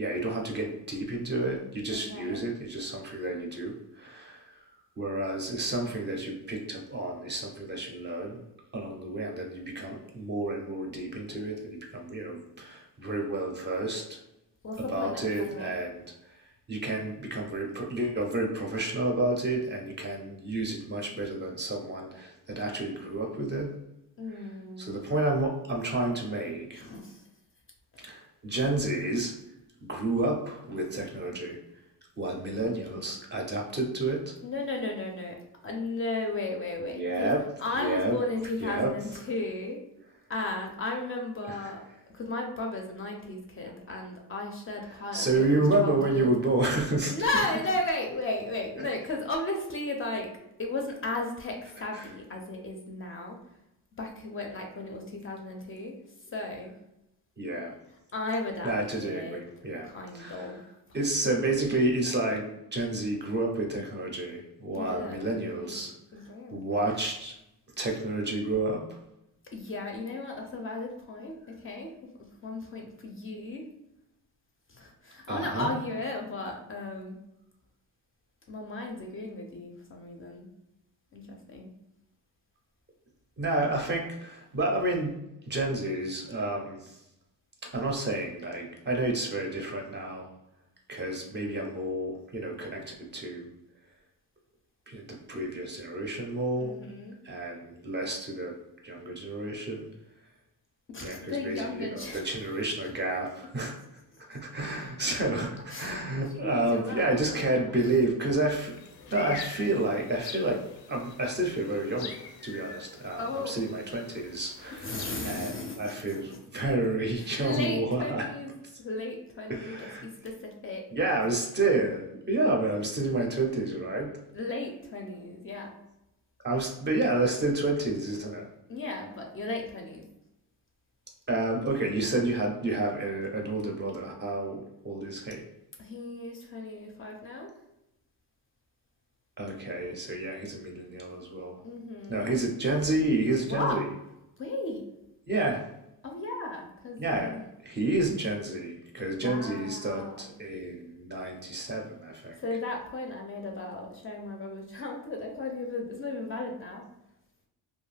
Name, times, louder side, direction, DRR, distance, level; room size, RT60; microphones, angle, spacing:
voice 1, 0.0-4.6 5.0-8.4 8.7-14.2 14.9-16.0 16.7-23.7 24.8-26.8 28.1-29.3 29.8-31.6 32.2-34.3 36.9-37.4 37.7-38.2 38.6-38.9 41.5-41.7 45.1-47.1 48.8-48.9 51.9-52.1 57.4-57.7 58.6-59.9 60.1-60.5 60.9-65.9 66.5-67.3 67.8-69.0 75.3-75.7 83.4-85.2 85.5-86.9 87.6-90.3 90.9-93.5 94.9-96.7 97.2-98.6 98.8-99.9 101.0-103.7 104.3-108.8 109.1-112.2 112.4-114.9 115.2-118.2 119.5-120.1 120.9-124.1 126.4-128.5 131.3-135.4 139.4-141.6 142.1-143.8 145.3-145.6 147.0-147.3 147.6-152.4, right 2 dB, 30° right, 0 dB, 0.4 m, -30 dB
voice 2, 1.9-2.4 14.6-15.8 24.2-25.0 26.8-27.2 27.9-28.1 34.4-35.4 35.6-37.3 37.6-39.8 40.3-41.8 42.1-46.3 47.1-50.3 50.6-53.4 54.0-56.0 56.3-56.8 58.1-58.7 59.0-59.4 59.8-60.6 64.7-65.8 66.1-66.8 69.5-73.7 74.7-77.2 78.5-80.5 81.1-81.7 96.6-97.2 100.9-102.3 105.7-106.0 106.3-107.9 113.2-113.6 114.8-116.6 117.2-118.5 118.8-120.8 124.3-125.7 128.7-130.1 135.8-137.5 141.6-142.4 143.4-143.8 144.4-144.9 146.0-147.5 149.1-150.3 152.4-156.8, left 2 dB, 35° left, 1 dB, 0.4 m, -35 dB
sound 1, 108.5-115.5, left 6 dB, 90° left, 0.5 m, -44 dB
2.5 x 2.2 x 3.2 m, 0.85 s
cardioid pair, 150°, 40 cm